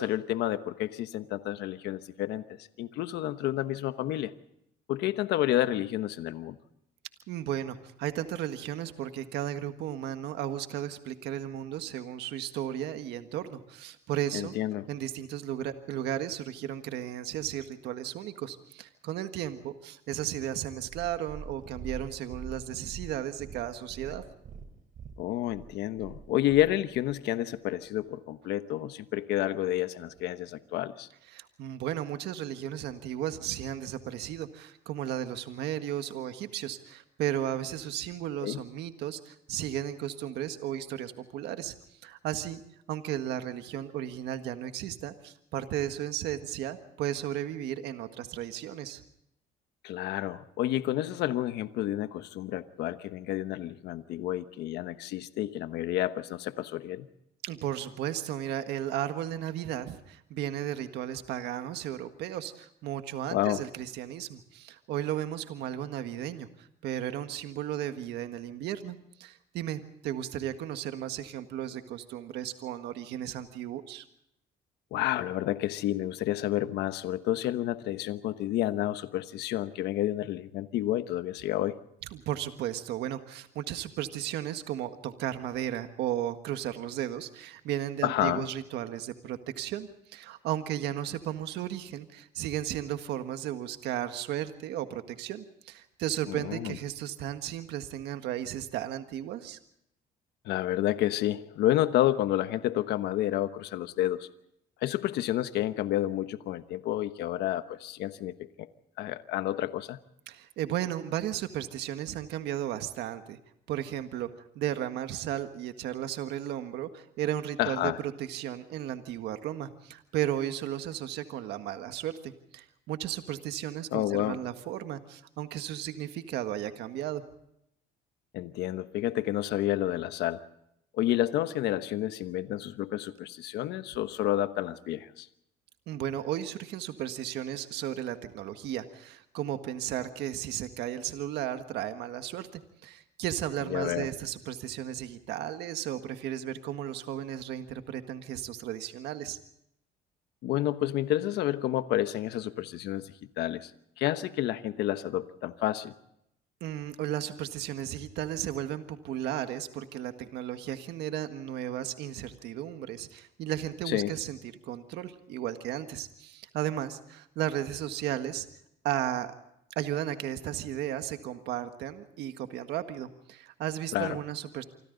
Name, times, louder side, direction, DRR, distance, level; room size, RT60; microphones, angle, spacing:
voice 1, 0.0-2.4 2.8-4.3 4.9-6.6 14.3-14.8 25.2-31.1 38.4-38.6 49.8-57.1 63.3-63.6 74.9-81.7 88.0-88.4 96.3-96.8 100.4-104.3 104.8-108.7 109.0-110.0 117.6-118.0 123.9-124.4 128.3-130.4 130.9-135.3 143.7-144.1 150.4-153.7 154.0-155.9 163.9-164.1 173.9-174.2, left 13 dB, 80° left, 11 dB, 1.2 m, -30 dB
voice 2, 7.3-14.6 14.9-24.2 31.3-42.6 42.9-49.0 57.4-74.0 82.1-99.6 110.3-113.4 113.7-117.9 118.2-127.2 135.9-149.4 156.6-168.5 168.8-169.3 169.7-174.6, right 11 dB, 80° right, 8 dB, 1.7 m, -34 dB
Purr, 20.8-27.1 27.9-28.0, right 5 dB, 55° right, 4.3 m, -45 dB
28.0 x 25.0 x 4.0 m, 0.77 s
cardioid pair, 110°, 17 cm